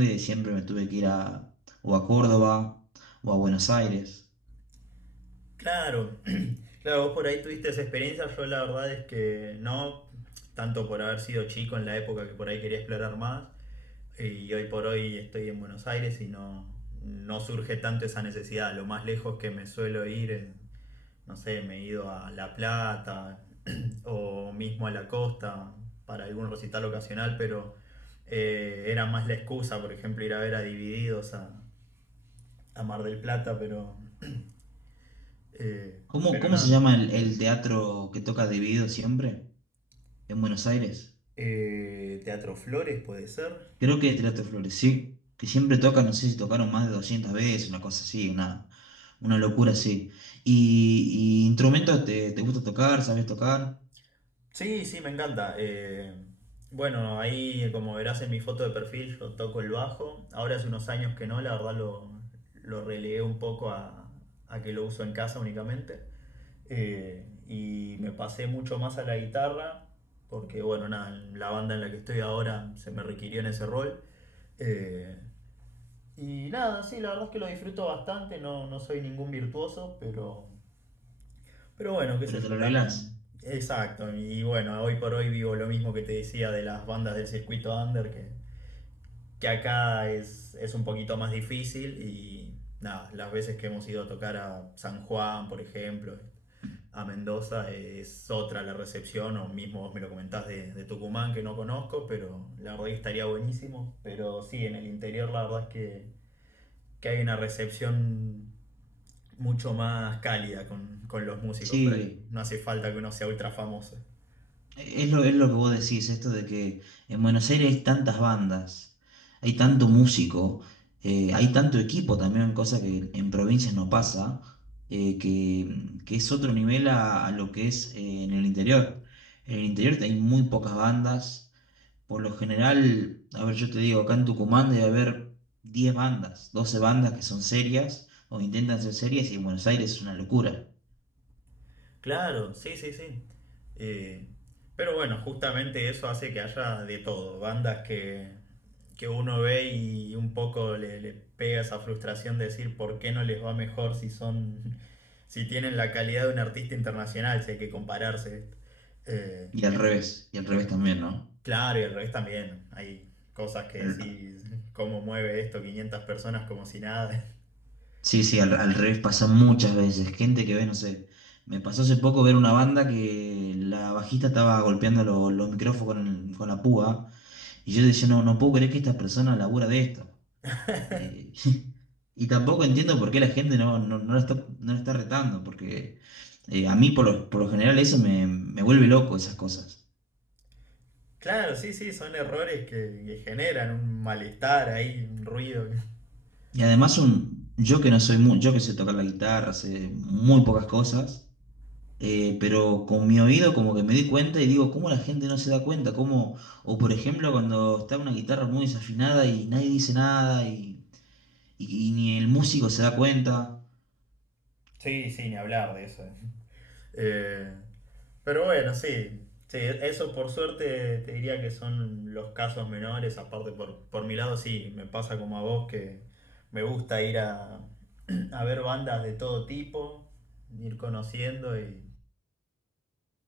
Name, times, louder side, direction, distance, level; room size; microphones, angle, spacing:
voice 1, 0.0-1.4 1.8-2.7 3.0-4.2 36.1-39.4 40.3-41.0 43.8-45.0 45.4-53.7 82.3-83.0 111.7-112.1 114.8-118.9 119.1-120.7 121.0-124.5 124.9-131.4 132.1-135.2 135.6-138.0 138.3-140.6 159.5-161.2 163.8-163.9 168.0-180.0 181.4-181.6 182.2-189.6 196.5-201.2 202.0-210.8 211.6-213.5, right 2 dB, 75° right, 1.2 m, -24 dB
voice 2, 5.6-10.2 10.6-20.7 21.3-31.6 32.7-34.5 35.5-36.0 36.3-36.8 41.4-43.7 54.5-56.3 56.7-62.3 62.5-69.8 70.3-75.3 76.2-80.6 81.5-83.1 83.4-88.8 89.1-96.3 96.5-106.1 107.0-108.5 109.4-114.0 142.0-143.2 143.8-144.3 144.8-148.4 149.0-159.6 161.4-163.1 163.4-167.3 180.4-181.1 191.2-195.9 214.8-217.7 218.3-219.2 219.5-227.7 228.1-230.0 230.5-232.0, right 1 dB, 10° right, 1.4 m, -33 dB
13.5 x 9.5 x 3.0 m
head